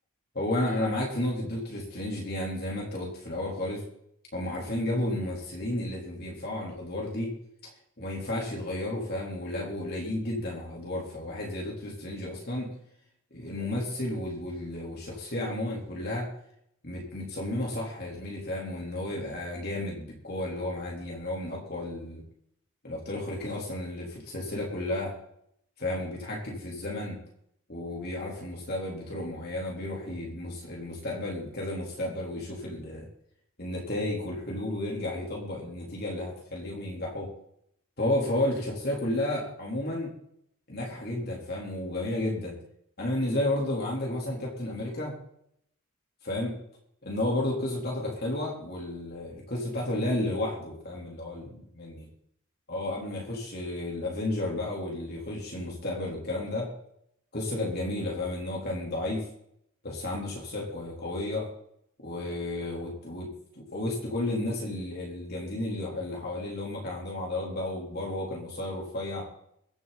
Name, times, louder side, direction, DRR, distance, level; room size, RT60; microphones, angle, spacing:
voice 1, 0.3-3.8 4.3-7.3 8.0-12.7 13.3-16.3 16.8-22.2 22.8-25.2 25.8-27.2 27.7-33.1 33.6-37.3 38.0-40.1 40.7-42.6 43.0-45.2 46.2-46.5 47.0-52.0 52.7-56.7 57.3-59.3 59.8-61.5 62.0-63.3 63.5-69.3, left 1 dB, 45° left, -2 dB, 3.9 m, -32 dB
22.5 x 9.4 x 4.2 m, 0.71 s
head